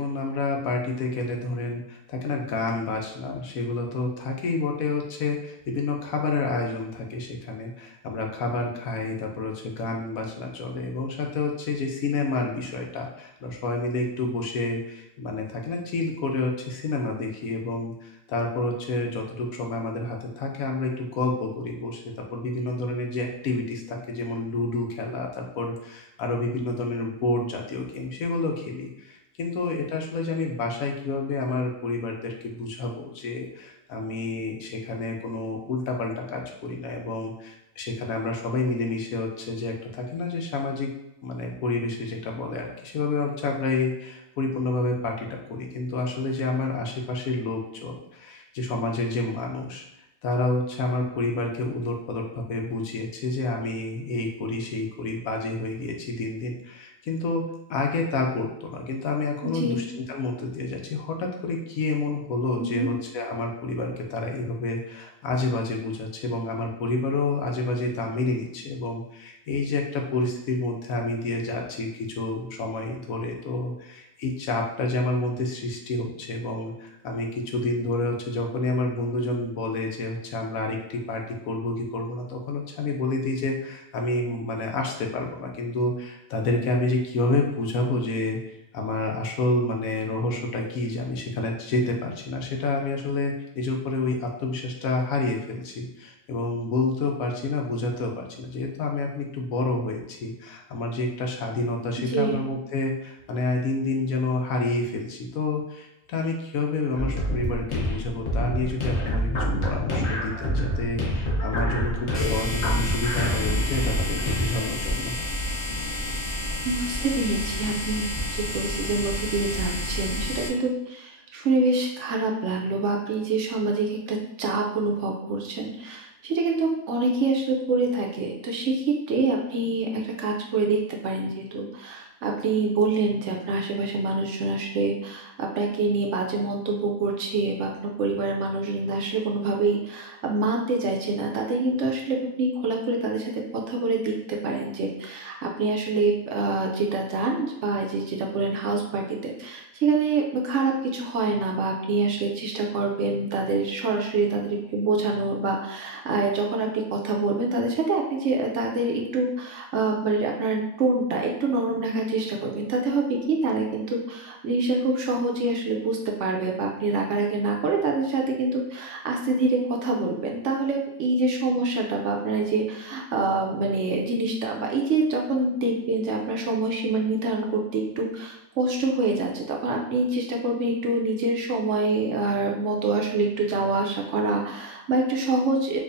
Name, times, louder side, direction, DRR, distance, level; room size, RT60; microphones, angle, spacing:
voice 1, 0.0-22.0 22.3-40.9 41.2-49.8 50.2-57.4 57.7-88.4 88.7-115.2, left 2 dB, 80° left, 2 dB, 1.1 m, -29 dB
voice 2, 59.4-59.8 62.6-62.9 102.0-102.4 116.6-144.1 144.4-185.8, right 3 dB, 65° right, 1 dB, 0.8 m, -26 dB
sound 1, 107.0-114.6, equal, 55° left, 1.0 m, -27 dB
Street light noise, 112.1-120.5, left 1 dB, 30° left, 0.5 m, -30 dB
4.7 x 2.4 x 2.6 m, 0.87 s
omnidirectional pair, 1.5 m